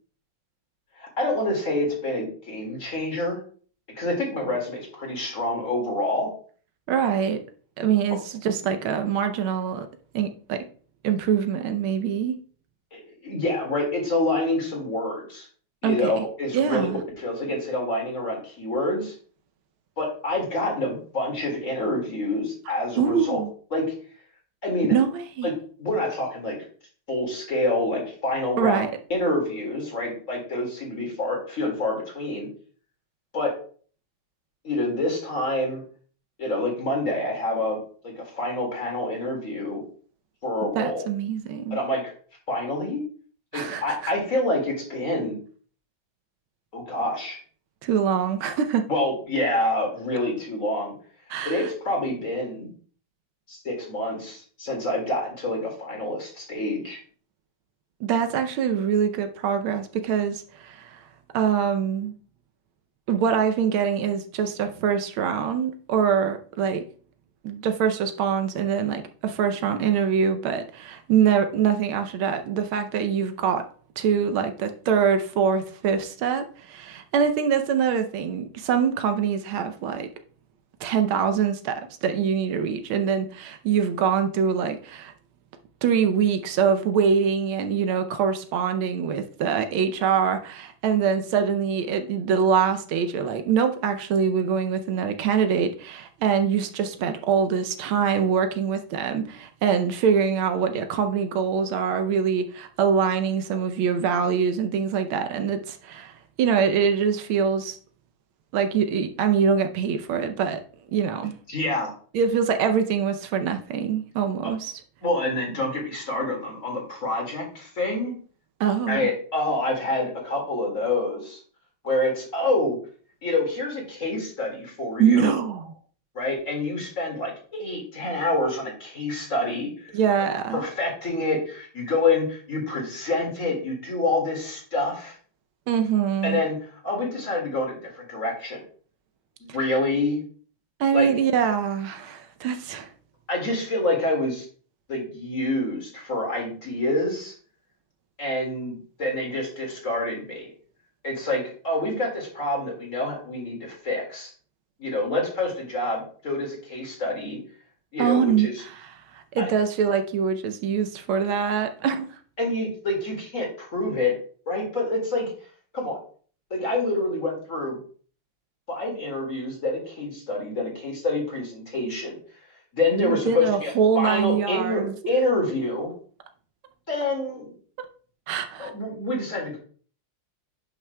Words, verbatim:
I don't want to say it's been a game changer because I think my resume is pretty strong overall. Right. I mean, it's just like a marginal in- like improvement, maybe. Yeah, right. It's aligning some words, you know, Okay. is really Yeah. what it feels like. It's like aligning around keywords. But I've gotten a bunch of interviews as a result. Ooh, Like, I mean, no like way. we're not talking like full scale, like final round Right. interviews, right? Like those seem to be far few and far between. But you know, this time, you know, like Monday, I have a like a final panel interview for a That's role. And amazing. I'm like, finally? Like I, I feel like it's been, oh gosh. Too long. Well, yeah, really too long. But it's probably been six months since I've gotten to like a finalist stage. That's actually really good progress because um what I've been getting is just a first round or like the first response and then like a first round interview, but no nothing after that. The fact that you've got to like the third, fourth, fifth step. And I think that's another thing. Some companies have like ten thousand steps that you need to reach, and then you've gone through like three weeks of waiting and you know corresponding with the H R, and then suddenly at the last stage you're like, nope, actually we're going with another candidate, and you s- just spent all this time working with them and figuring out what their company goals are, really aligning some of your values and things like that, and it's you know it, it just feels like you I mean you don't get paid for it, but you know Yeah. it feels like everything was for nothing Uh, almost. well, and then don't get me started on, on the project thing. Oh. Right. Oh, I've had a couple of those where it's, oh, you know, here's a case study for you, No. right? And you spend like eight, ten hours on a case study, like Yeah. perfecting it. You go in, you present it, you do all this stuff, and Mm-hmm. then, oh, we decided to go in a different direction. Really? I Like, mean, yeah. That's I just feel like I was like used for ideas and then they just discarded me. It's like, oh, we've got this problem that we know we need to fix. You know, let's post a job, do it as a case study, you know, oh, which n- is, it I, does feel like you were just used for that. and you like, you can't prove it, right? But it's like, come on. Like, I literally went through five interviews, then a case study, then a case study presentation. Then there You was did supposed to a be a whole nine final inter- yards. interview. Then we decided to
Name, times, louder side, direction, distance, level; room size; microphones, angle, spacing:
voice 1, 1.0-3.4 4.0-6.3 12.9-15.5 15.8-16.9 17.2-19.1 20.0-23.4 23.7-23.9 24.6-24.9 25.4-26.6 27.1-28.8 29.1-32.5 33.3-33.5 34.6-35.8 36.4-37.8 38.0-39.8 40.4-41.1 41.7-42.1 42.5-43.0 43.5-45.4 46.7-47.4 48.9-50.9 51.4-52.7 53.5-57.0 111.5-111.9 114.4-114.5 115.0-118.1 118.9-121.4 121.8-122.8 123.2-125.4 126.1-129.9 130.5-135.2 136.2-136.6 136.8-138.6 139.4-140.2 140.9-141.1 143.3-144.4 144.9-147.3 148.2-150.5 151.0-154.3 154.8-157.4 157.9-158.5 159.4-159.5 162.4-164.1 164.5-165.3 165.7-166.0 166.5-167.8 168.7-172.2 172.7-175.9 176.9-177.5 178.6-179.6, left 2 dB, 40° left, 2.4 m, -27 dB
voice 2, 6.9-7.4 7.8-9.9 10.1-10.6 11.0-12.4 15.8-16.2 16.5-17.0 23.0-23.5 24.9-25.5 28.6-28.9 40.8-41.8 43.5-44.1 47.8-48.8 51.3-51.6 58.0-61.0 61.3-62.1 63.1-66.9 67.4-73.6 74.0-80.1 80.8-85.1 85.8-106.1 106.4-107.8 108.5-110.6 110.9-111.3 112.1-114.7 118.6-119.1 125.0-125.6 129.9-130.6 135.7-136.4 139.5-139.8 140.8-142.9 158.0-162.1 172.9-174.9 178.3-178.7, right 7 dB, 80° right, 1.5 m, -24 dB
10.5 x 5.8 x 2.2 m
omnidirectional pair, 2.3 m